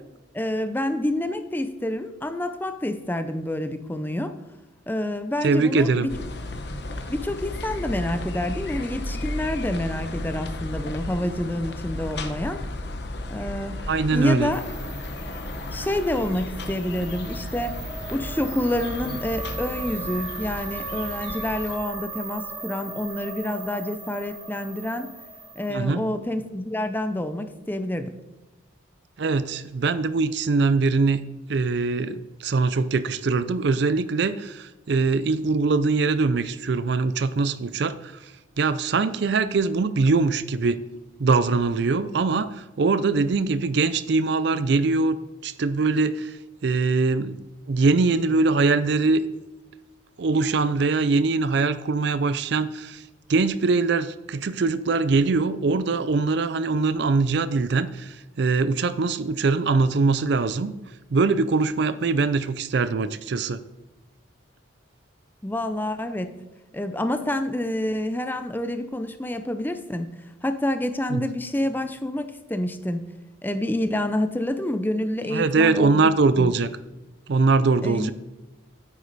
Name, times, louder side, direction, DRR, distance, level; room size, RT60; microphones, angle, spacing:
voice 1, 0.3-4.3 4.9-6.1 7.1-12.6 13.3-13.8 14.1-14.6 15.7-17.8 18.1-25.1 25.6-28.1 39.2-39.3 65.4-66.3 66.7-70.1 70.4-73.0 73.4-76.1 76.4-76.5 77.8-78.1, left 1 dB, 10° left, 9 dB, 0.5 m, -28 dB
voice 2, 5.4-6.1 13.9-14.5 25.7-26.1 29.2-31.2 31.5-38.0 38.6-40.8 41.2-45.2 45.4-46.3 46.6-47.4 47.7-49.2 50.2-53.0 53.3-60.7 61.1-63.6 71.1-71.3 75.3-76.7 77.3-78.1, right 4 dB, 55° right, 14 dB, 0.4 m, -22 dB
sound 1, 6.1-21.8, left 2 dB, 55° left, 0.9 m, -34 dB
sound 2, 14.5-25.7, right 3 dB, 15° right, 1.3 m, -38 dB
9.4 x 8.2 x 4.1 m, 1.1 s
head